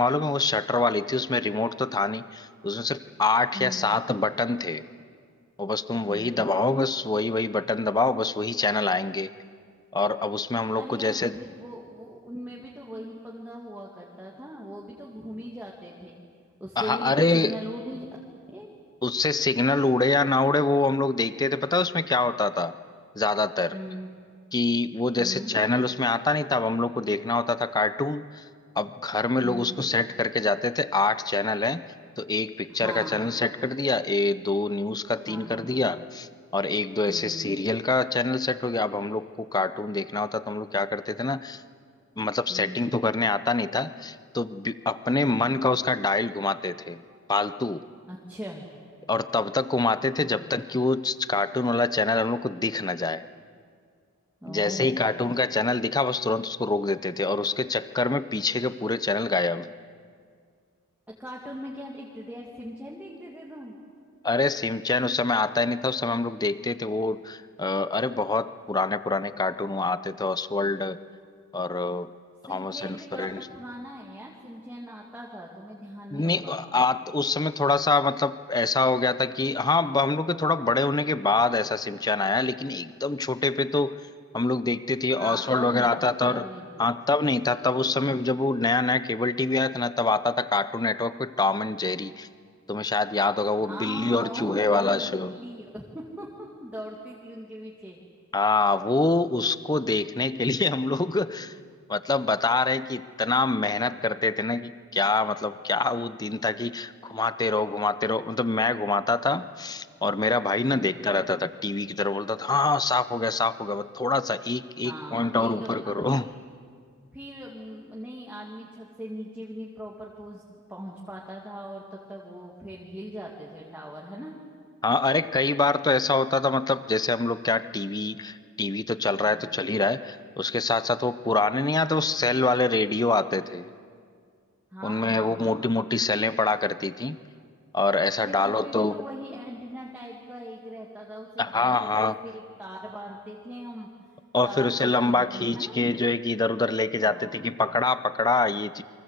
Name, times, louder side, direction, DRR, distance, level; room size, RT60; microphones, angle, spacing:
voice 1, 0.0-4.8 5.6-9.3 9.9-11.4 16.8-17.5 19.0-22.7 23.2-23.7 24.5-28.4 28.8-31.9 32.2-36.3 36.5-41.6 42.2-47.0 47.3-47.8 49.1-53.2 54.5-59.7 64.2-71.0 71.5-72.1 72.5-73.4 76.1-84.0 84.3-86.4 86.8-92.3 92.7-95.4 98.3-101.5 101.9-116.3 124.8-133.7 134.8-137.2 137.7-139.0 141.4-142.1 144.3-148.8, left 3 dB, 20° left, 15 dB, 0.6 m, -25 dB
voice 2, 3.5-3.9 6.1-6.5 10.7-16.2 16.6-18.0 18.5-18.7 23.7-24.1 25.2-25.5 29.4-29.8 32.7-33.4 35.3-35.8 37.1-37.5 42.5-42.8 45.2-45.6 48.1-48.7 50.2-50.3 54.4-55.0 61.2-63.7 72.5-76.6 85.1-86.8 87.7-88.1 93.6-98.0 110.7-111.1 114.8-116.2 117.1-120.4 120.7-124.4 129.2-129.5 134.7-135.9 138.2-143.9 144.4-145.8 147.0-147.5, equal, 5° right, -3 dB, 2.2 m, -40 dB
29.5 x 23.5 x 8.2 m, 2.1 s
head